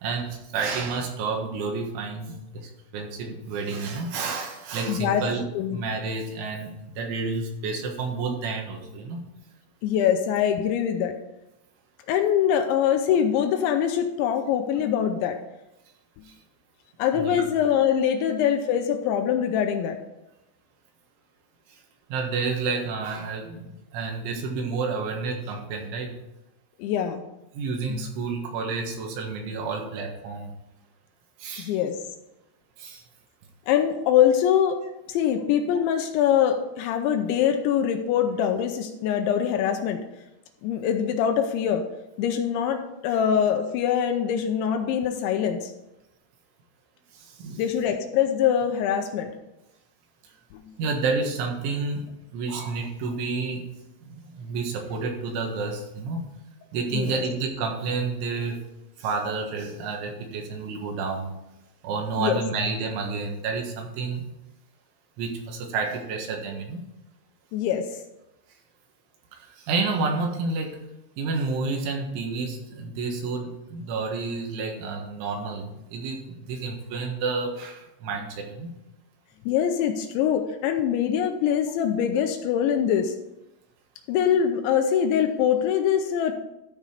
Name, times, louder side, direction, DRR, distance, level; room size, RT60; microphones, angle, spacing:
voice 1, 0.0-9.2 16.2-16.4 17.1-17.5 21.7-21.8 22.1-26.1 27.5-30.5 31.4-31.8 32.8-33.0 47.1-47.6 50.2-50.3 50.8-53.7 54.0-56.3 56.7-58.6 59.0-61.3 61.8-64.3 65.2-66.8 69.3-70.9 71.2-78.7, right 4 dB, 75° right, 2 dB, 3.8 m, -30 dB
voice 2, 4.9-5.2 5.5-5.8 9.8-11.2 12.1-15.4 17.0-20.0 26.8-27.2 27.9-28.0 31.6-32.0 33.7-34.8 35.1-40.0 40.6-41.8 42.2-45.7 47.6-49.4 50.5-50.6 56.9-57.2 62.2-62.4 67.5-67.9 79.5-83.1 84.1-86.3, left 9 dB, 85° left, 6 dB, 2.9 m, -23 dB
13.0 x 4.9 x 5.4 m, 0.91 s
omnidirectional pair, 5.6 m